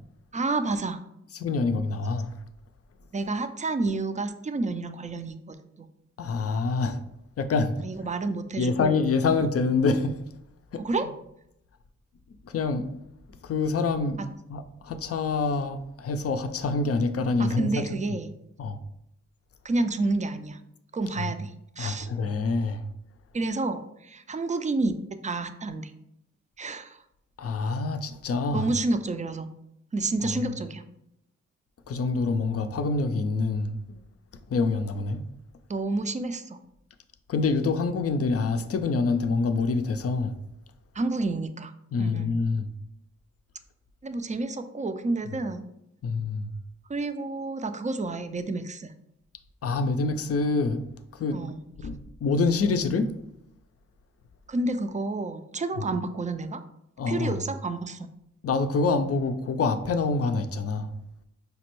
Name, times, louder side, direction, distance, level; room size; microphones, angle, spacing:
voice 1, 0.3-1.0 3.1-5.9 7.8-9.4 10.8-11.1 14.2-14.3 17.4-18.3 19.6-20.6 20.9-22.1 23.3-25.0 25.2-25.9 26.6-27.0 28.5-29.5 29.9-30.8 35.7-36.6 40.9-41.7 42.0-42.3 44.0-45.7 46.9-48.9 51.3-51.6 54.5-56.6 57.1-58.1, right 3 dB, 25° right, 0.4 m, -30 dB
voice 2, 1.3-2.3 6.2-7.0 7.4-7.9 8.6-10.2 10.7-10.8 12.4-12.9 13.4-14.2 14.5-17.8 18.6-18.8 21.2-21.3 21.8-22.9 27.4-28.7 31.9-34.0 34.5-35.2 37.3-40.3 41.9-42.7 46.0-46.5 49.6-50.8 51.1-51.4 51.8-53.1 57.0-57.4 58.4-60.9, left 4 dB, 50° left, 0.4 m, -26 dB
5.0 x 2.1 x 3.0 m
cardioid pair, 50°, 31 cm